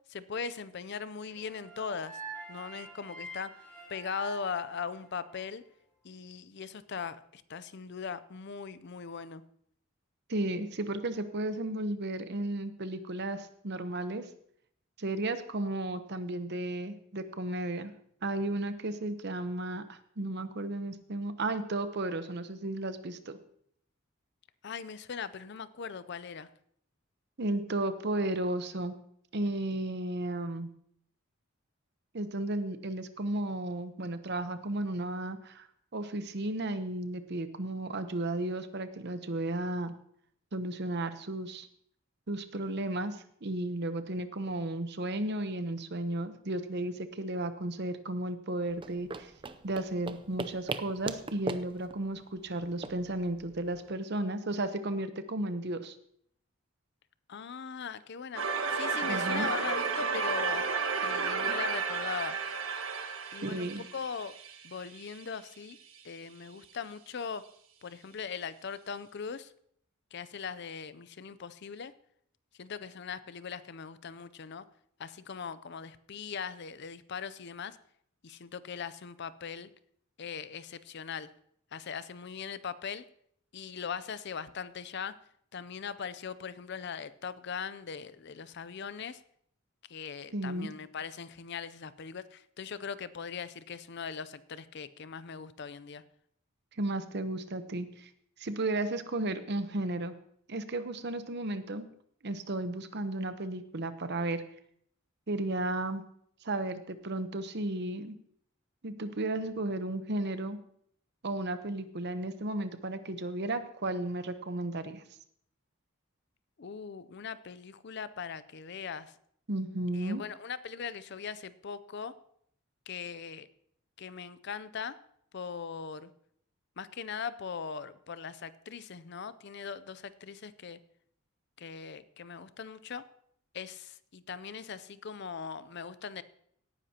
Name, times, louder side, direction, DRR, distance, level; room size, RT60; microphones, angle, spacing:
voice 1, 0.1-2.2 2.5-3.6 3.9-5.6 6.0-9.4 24.6-26.5 57.3-58.4 58.7-60.6 61.0-62.4 63.3-64.4 64.6-65.8 66.0-67.4 67.8-69.5 70.1-71.9 72.6-74.7 75.0-77.8 78.2-79.7 80.2-81.3 81.7-83.0 83.5-85.2 85.5-89.2 89.9-96.0 116.6-119.1 119.9-122.1 122.9-123.5 124.0-125.0 125.3-126.1 126.8-130.8 131.6-133.0 133.5-136.2, left 6 dB, 55° left, 16 dB, 0.5 m, -40 dB
sound 1, 1.3-5.5, right 2 dB, 10° left, 3.0 m, -47 dB
voice 2, 10.3-14.3 15.0-17.9 18.2-23.4 27.4-29.0 29.3-30.7 32.1-35.7 35.9-39.9 40.5-41.7 42.3-49.3 49.6-56.0 59.1-59.5 63.4-63.8 90.3-90.7 96.8-98.1 98.4-100.1 100.5-101.8 102.2-104.4 105.3-106.0 106.4-108.2 108.8-110.6 111.2-115.0 119.5-120.2, right 2 dB, 55° right, 10 dB, 0.9 m, -34 dB
sound 2, 48.7-53.9, right 3 dB, 25° right, 0.5 m, -40 dB
sound 3, 58.4-65.2, right 5 dB, 75° right, 1.4 m, -32 dB
17.5 x 10.0 x 2.9 m, 0.67 s
head